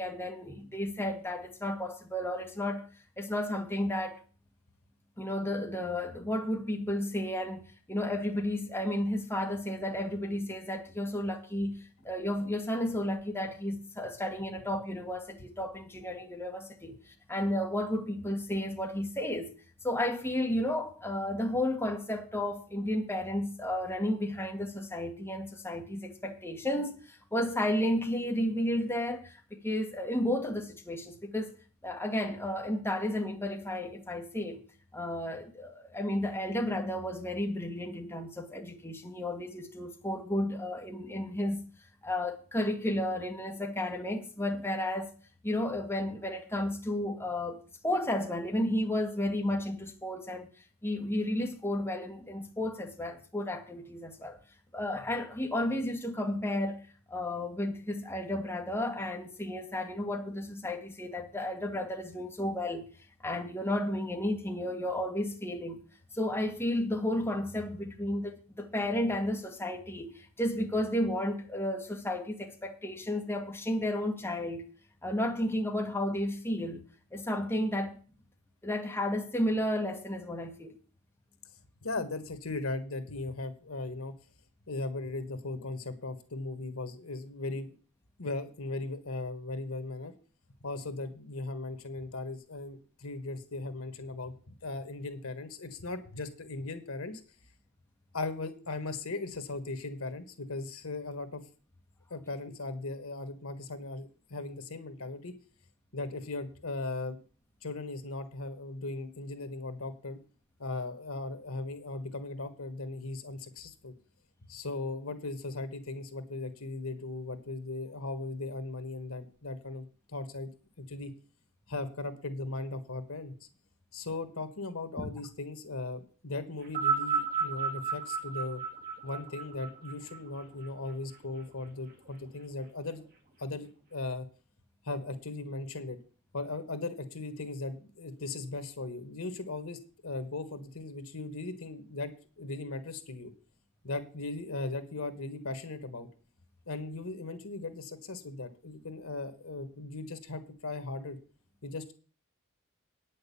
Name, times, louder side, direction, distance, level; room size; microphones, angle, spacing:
voice 1, 0.0-2.9 3.2-4.2 5.2-11.8 12.0-19.5 19.8-31.5 31.8-34.6 34.9-41.6 42.0-45.1 45.4-50.5 50.8-54.4 54.7-56.8 57.1-62.8 63.2-65.8 66.1-74.6 75.0-76.8 77.1-78.0 78.6-80.7 125.0-125.1, left 1 dB, 10° left, 1.8 m, -32 dB
voice 2, 81.8-84.1 84.7-87.7 88.2-90.1 90.6-94.3 94.6-97.2 98.1-101.4 102.1-105.3 105.9-107.2 107.6-110.2 110.6-113.9 114.5-120.5 120.8-121.1 121.7-123.3 123.9-128.6 129.0-133.0 133.4-134.2 134.8-136.0 136.3-142.1 142.4-143.3 143.8-146.1 146.6-151.2 151.6-151.9, left 2 dB, 85° left, 1.5 m, -38 dB
sound 1, 126.6-131.2 132.1-132.2, right 5 dB, 40° right, 2.7 m, -33 dB
9.4 x 6.5 x 8.5 m
head